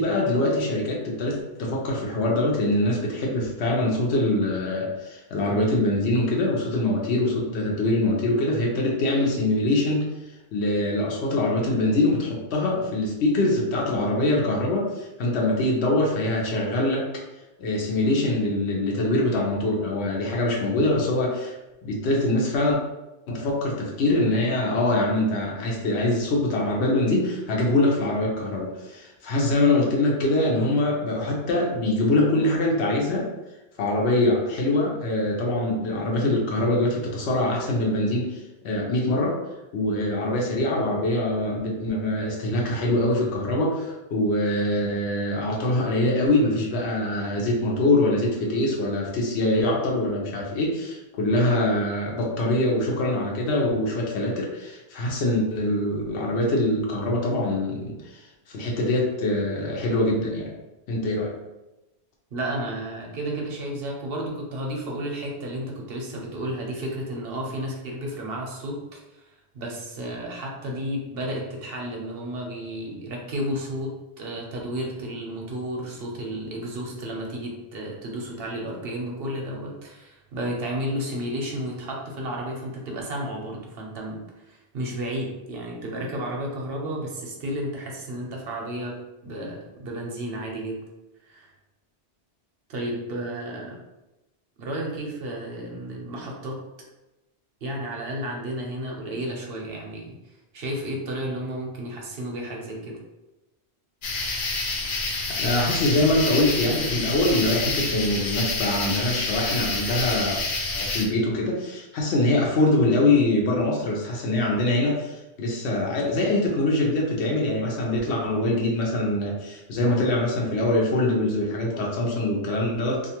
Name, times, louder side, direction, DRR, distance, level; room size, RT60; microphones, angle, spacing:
voice 1, 0.0-10.1 10.5-17.1 17.6-21.6 21.8-22.8 23.3-33.3 33.8-39.4 39.7-60.5 60.9-61.3 105.4-110.4 110.7-123.2, left 1 dB, 80° left, -2 dB, 0.9 m, -24 dB
voice 2, 62.3-90.8 91.2-91.5 92.7-93.8 94.6-96.6 97.6-100.1 100.5-103.0, right 1 dB, 65° right, -1 dB, 0.9 m, -32 dB
sound 1, 104.0-111.0, left 3 dB, 60° left, 0.6 m, -28 dB
2.4 x 2.3 x 2.8 m, 1.0 s
omnidirectional pair, 1.1 m